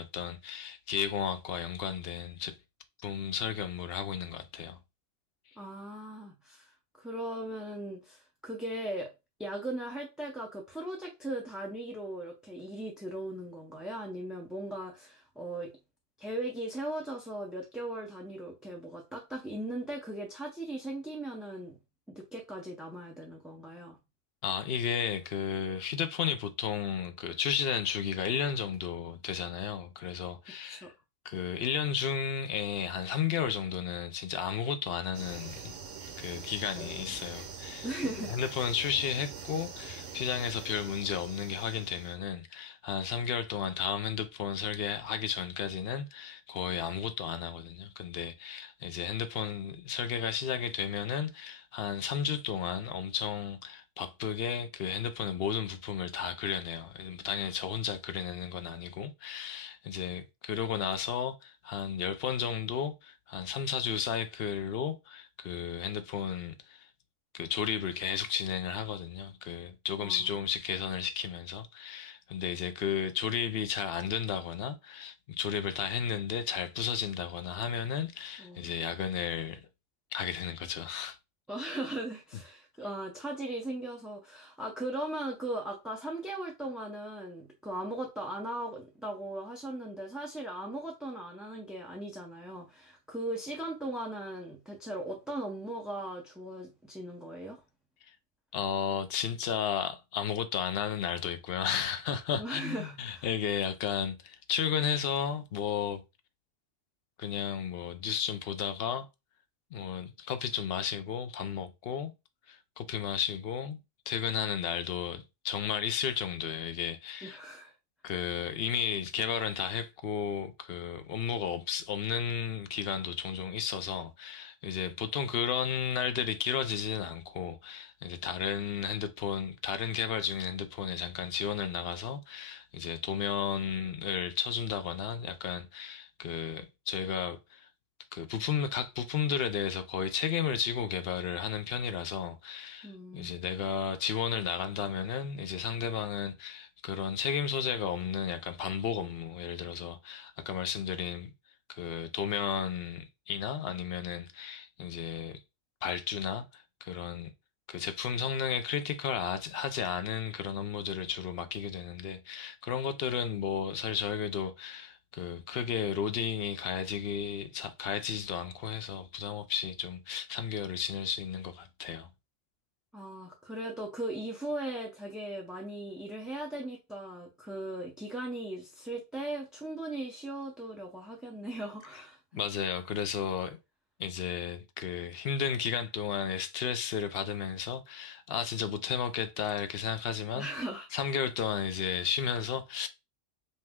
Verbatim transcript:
어떤 기계공학과 연관된 제품 설계 업무를 하고 있는 것 같아요. 아, 그러면 그게 야근을 할 때가 그 프로젝트 단위로 이렇게 일이 들어오는 건가요? 아니면 뭔가, 어, 계획이 세워져서 몇 개월 단위로 이렇게 뭐가 딱딱 있는데 그게 차질이 생기면은 늦게까지 남아야 되는 건가요? 아, 이게 그 휴대폰이 보통 그 출시되는 주기가 일 년 정도 되잖아요. 그래서 그쵸. 그 일 년 중에 한 삼 개월 정도는 진짜 아무것도 안 하는 그 기간이 있어요. 핸드폰 출시했고 시장에서 별 문제 없는 게 확인되면은 한 삼 개월 동안 다음 핸드폰 설계하기 전까지는 거의 아무것도 안 하거든요. 근데 이제 핸드폰 설계가 시작이 되면은 한 삼 주 동안 엄청 바쁘게 그 핸드폰의 모든 부품을 다 그려내요. 당연히 저 혼자 그려내는 건 아니고 이제 그러고 나서 한 열 번 정도 한 삼, 사 주 사이클로 그 핸드폰 그 조립을 계속 진행을 하거든요. 그 조금씩 아, 조금씩 개선을 시키면서. 근데 이제 그 조립이 잘 안 된다거나 조립을 다 했는데 잘 부서진다거나 하면은 어. 이제 야근을 하게 되는 거죠. 아, 차질이 생겨서. 아, 그러면 그 아까 삼 개월 동안은 그 아무것도 안 한다고 하셨는데 사실 아무것도는 안 하는 게 아니잖아요. 그 시간 동안은 대체로 어떤 업무가 주어지는 거예요? 어, 진짜 아무것도 안 하는 날도 있고요. 이게 약간 출근해서 뭐 그냥 뭐 뉴스 좀 보다가 뭐 커피 좀 마시고 밥 먹고 커피 마시고 퇴근하는 날도 정말 있을 정도예요. 이게 그 이미 개발은 다 했고 그 업무가 없, 없는 기간도 종종 있어서 이제 보통 그런 날들이 길어지지는 않고 이제 다른 핸드폰, 다른 개발 중인 핸드폰에 잠깐 지원을 나가서 이제 도면을 쳐준다거나 약간 그 저희가 그 부품, 각 부품들에 대해서 거의 책임을 지고 개발을 하는 편이라서 음, 이제 내가 지원을 나간다면은 이제 상대방은 그런 책임 소재가 없는 약간 반복 업무, 예를 들어서 아까 말씀드린 그 도면이나 아니면은 이제 발주나 그런 그 제품 성능에 크리티컬하지 않은 그런 업무들을 주로 맡기게 되는데 그런 것들은 뭐 사실 저에게도 그 크게 로딩이 가해지기 자- 가해지지도 않고 해서 부담 없이 좀 삼 개월을 지낼 수 있는 것 같아요. 아, 그래도 그 이후에 되게 많이 일을 해야 되니까 그 기간이 있을 때 충분히 쉬어두려고 하겠네요. 맞아요. 그래서 이제 그 힘든 기간 동안에 스트레스를 받으면서 아 진짜 못 해먹겠다 이렇게 생각하지만 삼 개월 동안 이제 쉬면서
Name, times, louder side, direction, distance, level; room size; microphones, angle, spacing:
voice 1, 0.0-2.6 3.0-4.8 24.4-30.9 31.2-35.7 36.2-66.9 67.3-79.6 80.1-81.2 98.5-106.0 107.2-109.1 109.7-112.1 112.5-113.8 114.1-117.4 118.0-137.7 138.1-151.3 151.7-155.4 155.8-157.3 157.7-172.1 181.9-182.0 182.3-183.6 184.0-190.5 190.9-192.9, left 8 dB, 60° left, 0.7 m, -33 dB
voice 2, 5.6-9.1 9.4-15.7 16.2-21.8 22.1-24.0 30.6-30.9 36.8-37.2 37.8-38.3 70.0-70.4 78.4-78.8 81.5-97.6 102.4-103.3 117.2-117.7 142.8-143.4 172.9-182.4 190.3-191.0, right 1 dB, ahead, 0.6 m, -38 dB
sound 1, 35.1-42.2, right 6 dB, 85° right, 1.2 m, -44 dB
5.4 x 2.1 x 3.6 m
omnidirectional pair, 1.3 m